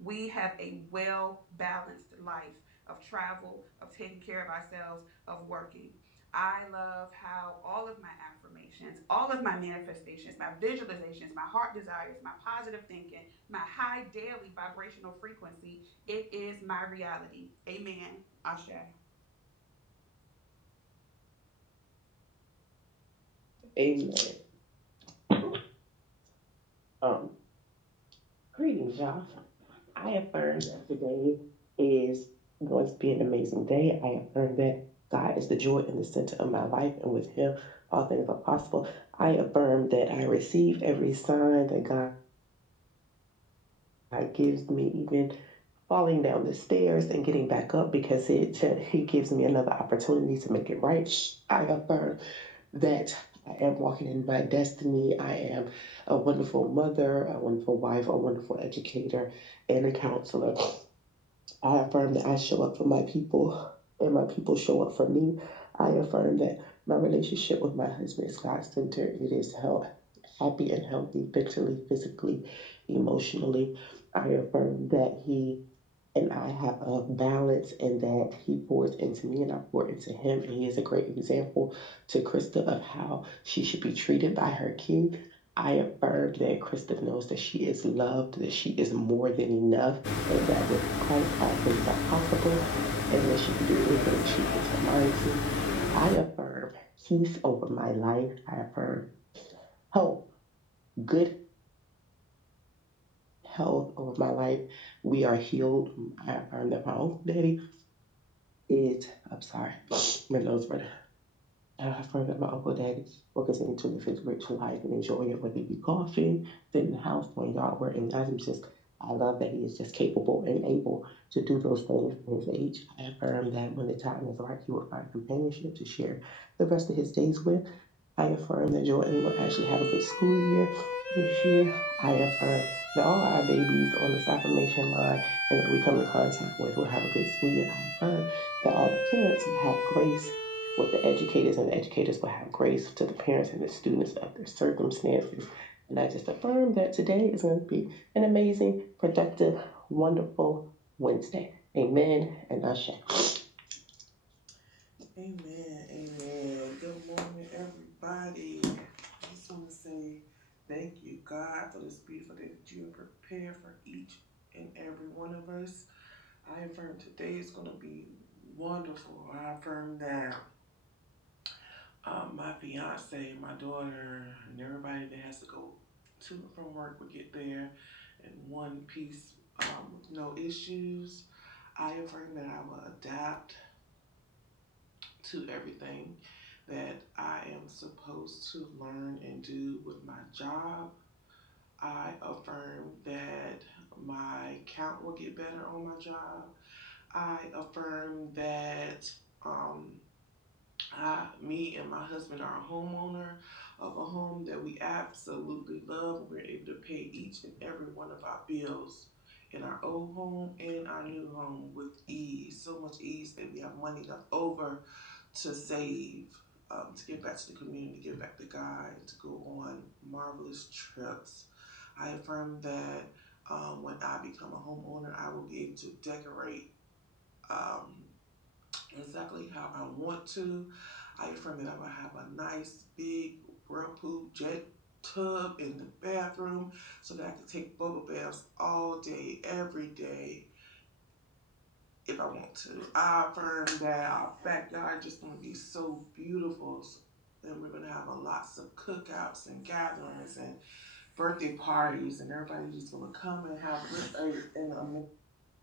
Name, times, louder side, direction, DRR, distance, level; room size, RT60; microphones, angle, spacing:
voice 1, 0.0-1.3 1.6-2.5 2.9-3.6 3.9-5.0 5.3-5.9 6.3-13.2 13.5-15.8 16.1-18.9, right 3 dB, 85° right, 4 dB, 0.7 m, -38 dB
voice 2, 23.8-24.4 25.3-25.6 27.0-27.3 28.5-29.4 30.0-31.4 31.8-32.2 32.6-34.8 35.1-42.1 44.1-45.5 45.9-60.8 61.6-63.7 64.0-69.9 70.3-75.6 76.1-85.3 85.6-90.0 90.3-99.1 99.3-99.7 99.9-100.2 101.0-101.3 103.4-107.6 108.7-109.2 109.4-111.0 111.8-113.0 113.4-118.6 119.0-122.7 123.0-127.8 128.2-140.3 140.8-150.6 151.0-151.5 151.7-153.4, right 1 dB, 25° right, 6 dB, 0.3 m, -29 dB
sound 1, 90.0-96.2, left 4 dB, 55° left, 0.4 m, -30 dB
Bowed string instrument, 129.0-141.5, equal, 10° left, 0.6 m, -33 dB
voice 3, 155.2-160.2 160.7-164.0 164.5-168.1 168.5-170.4 171.5-175.7 176.2-179.2 179.6-183.7 185.2-190.9 191.3-191.4 191.8-199.1 199.4-200.0 200.8-216.4 216.7-226.6 227.5-228.1 228.7-233.3 233.7-234.6 235.0-240.8 242.1-247.0 247.4-255.0, right 2 dB, 45° right, 2 dB, 0.7 m, -39 dB
3.0 x 2.6 x 3.0 m, 0.37 s
head